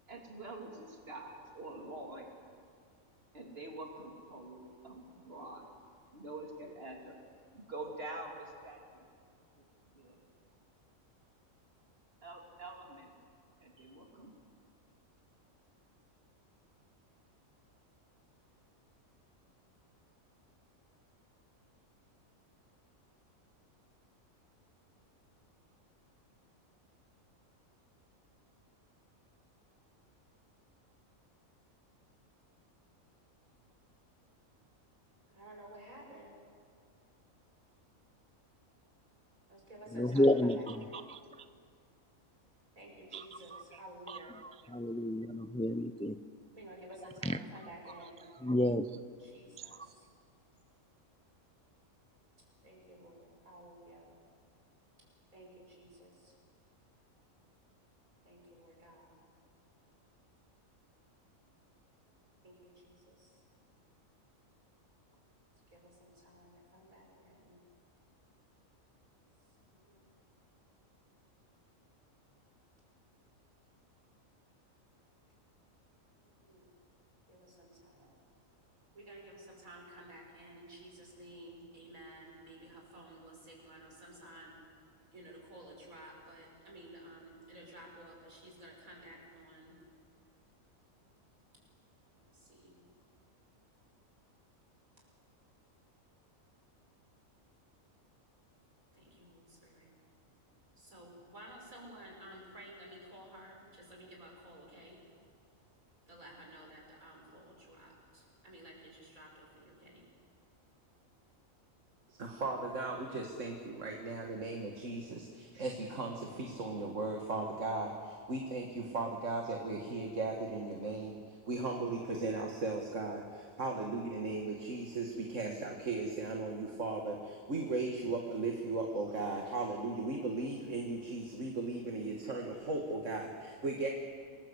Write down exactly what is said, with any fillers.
as well as the Scots or Lloyd, and they were composed of bronze. Notice that as you go down the statue, of elements that they were composed. I don't hear anything. Thank you, Jesus. Hallelujah. Hallelujah. I don't hear anything. We're going to give us a time to come back in. Yes. Jesus. Thank you, Lord. Hallelujah. Thank you, Jesus. Thank you, Lord God. Thank you, Jesus. Give us some time to come back in. We're going to give some time to come back in in Jesus' name. Amen. Maybe her phone was sick. I know sometimes, you know, the call will drop, but I mean, um, it'll drop off, but she's going to come back on. Let's see. Thank you, Holy Spirit. So why don't someone um, pray? Let me call her. Just let me give her a call, okay? To let her know that the um, call dropped. I mean, like it just dropped off for you, okay? And Father God, we just thank you right now in the name of Jesus as we come to feast on your word, Father God. We thank you, Father God, that we're here gathered in your name. We humbly present ourselves, God. Hallelujah, in the name of Jesus. We cast our cares down on you, Father. We raise you up and lift you up, oh God. Hallelujah. We believe in you, Jesus. We believe in the eternal hope, oh God. We get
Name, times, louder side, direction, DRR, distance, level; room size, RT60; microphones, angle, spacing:
voice 1, 0.1-2.3 3.3-5.7 6.1-7.2 7.5-9.1 9.6-9.7 10.0-10.2 12.2-13.1 13.6-14.3, right 2 dB, 45° right, 1 dB, 3.4 m, -46 dB
voice 2, 35.3-36.3 39.5-41.0 42.7-44.4 46.6-48.2 49.2-50.1 52.6-54.1 55.3-56.3 58.2-59.1 62.4-63.4 65.7-67.6 69.7-70.0 72.3-72.5 75.4-75.5 76.4-76.7 77.3-78.2 78.9-84.5 85.1-89.8 91.2-91.4 92.3-92.9 98.9-99.9 100.8-105.0 106.1-110.0, right 1 dB, 80° right, -1 dB, 6.6 m, -53 dB
voice 3, 39.9-40.8 41.1-41.2 43.1-43.2 43.5-43.6 44.7-46.2 47.2-47.3 48.4-48.9, left 1 dB, 10° left, 11 dB, 0.4 m, -30 dB
voice 4, 112.2-121.2 121.5-133.9, right 3 dB, 65° right, 1 dB, 2.2 m, -37 dB
27.5 x 20.5 x 8.1 m, 2.2 s
omnidirectional pair, 1.4 m